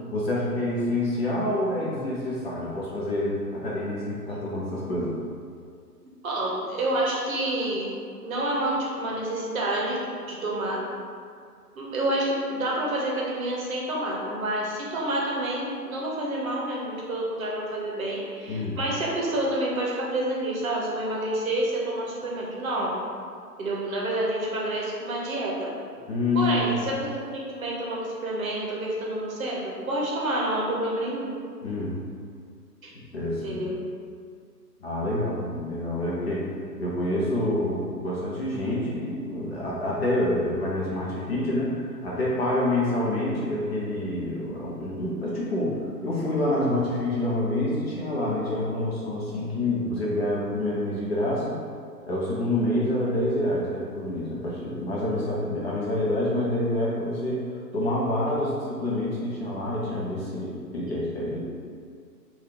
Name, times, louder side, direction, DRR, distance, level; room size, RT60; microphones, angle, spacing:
voice 1, 0.1-5.2 18.5-18.8 26.1-26.8 31.6-32.0 33.1-33.6 34.8-36.5 36.8-51.6 52.1-57.4 57.7-61.4, left 1 dB, 40° left, -6 dB, 0.7 m, -27 dB
voice 2, 6.2-7.9 8.2-10.0 10.3-10.8 11.8-22.9 23.6-25.7 26.3-27.0 27.3-31.3 32.8-32.9 33.3-33.8, right 1 dB, 55° right, -3 dB, 0.8 m, -28 dB
3.4 x 2.4 x 2.7 m, 2.2 s
figure-of-eight pair, 140°, 50 cm